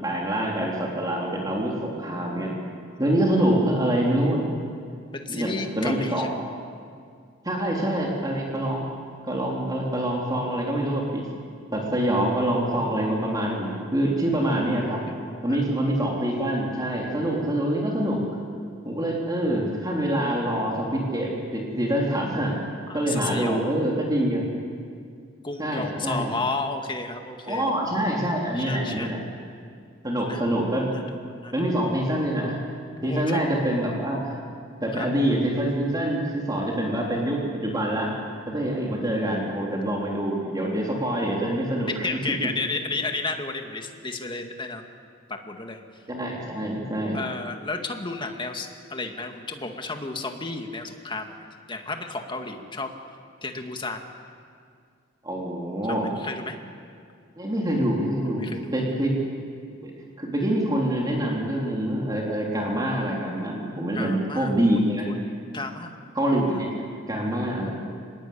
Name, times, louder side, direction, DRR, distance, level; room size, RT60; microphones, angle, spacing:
voice 1, 0.0-2.5 3.0-4.4 5.3-6.3 7.4-8.8 9.2-11.2 11.7-15.0 15.4-18.2 18.8-22.6 22.9-24.4 25.6-26.3 27.5-29.2 30.0-30.9 31.5-32.6 33.0-34.4 34.8-38.1 38.5-42.3 46.1-47.2 55.2-56.1 57.4-59.1 59.8-59.9 60.2-65.1 66.1-66.8 67.1-67.7, right 1 dB, 20° right, -2 dB, 3.3 m, -25 dB
voice 2, 5.1-6.4 15.2-15.6 22.9-23.8 25.4-27.7 28.5-29.1 30.1-30.4 30.9-31.0 31.4-31.7 33.0-33.4 34.9-35.1 42.0-44.8 45.3-45.8 47.1-51.4 51.7-52.9 53.4-54.0 55.9-56.6 58.4-58.8 64.0-65.2 65.5-66.0, left 3 dB, 25° left, 4 dB, 2.0 m, -32 dB
26.0 x 20.5 x 8.6 m, 2.2 s
head